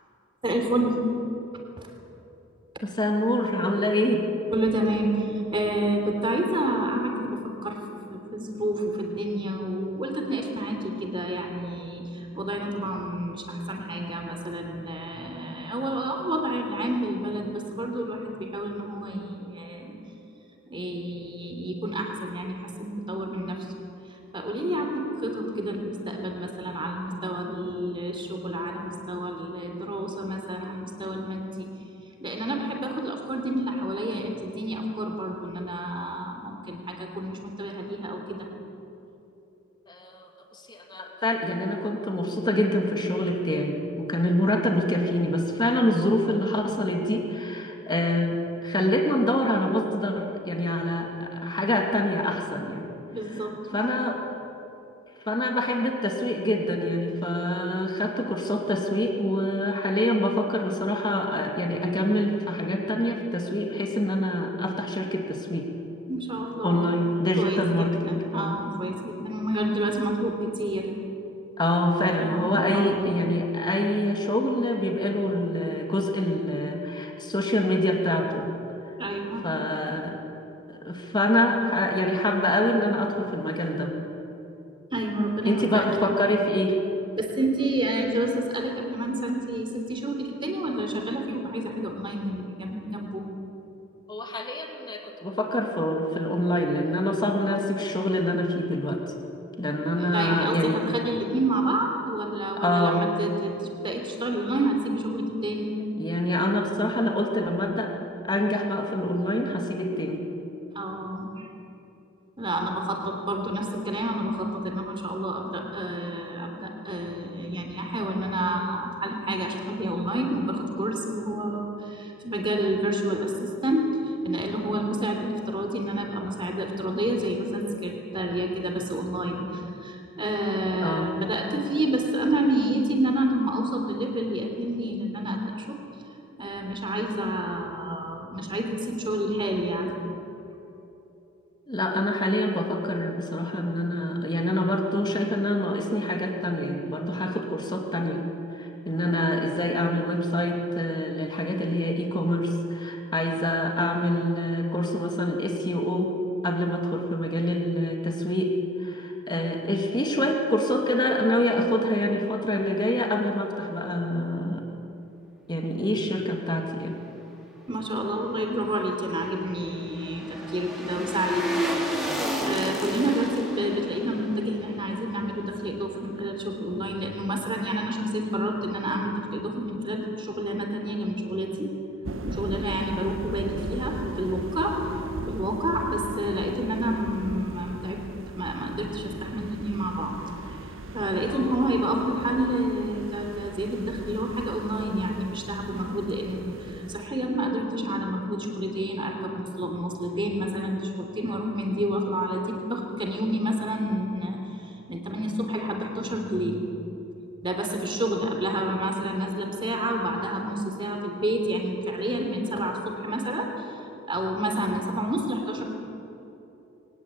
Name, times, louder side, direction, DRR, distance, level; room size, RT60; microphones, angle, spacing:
voice 1, 0.4-1.0 1.8-1.9 4.5-20.0 20.7-23.7 24.3-31.7 32.2-38.5 53.1-53.9 66.1-66.9 67.4-70.9 72.2-73.1 79.0-79.5 84.9-86.2 87.2-93.2 100.0-103.5 103.8-105.8 110.7-111.5 112.4-135.8 136.4-140.0 167.7-171.4 172.4-181.7 182.2-184.8 185.3-188.0 188.3-190.2 190.5-190.6 190.9-206.6 207.4-213.7 214.1-215.6, right 1 dB, 25° right, 3 dB, 3.4 m, -29 dB
voice 2, 2.8-4.2 39.9-52.9 53.3-54.2 55.2-65.7 66.6-68.6 71.6-78.5 79.4-80.2 80.7-83.9 85.4-86.8 94.1-99.0 99.6-100.9 102.6-103.1 106.0-107.9 108.2-110.2 130.8-131.1 141.7-148.2 148.5-156.1 156.4-158.5 158.8-164.6 165.5-167.0 191.3-191.5, left 1 dB, 20° left, 3 dB, 2.5 m, -26 dB
sound 1, 168.8-176.0 176.3-176.4, right 1 dB, ahead, 3.3 m, -32 dB
sound 2, 182.0-197.1, right 2 dB, 75° right, 1.2 m, -38 dB
22.0 x 19.0 x 8.7 m, 3.0 s
head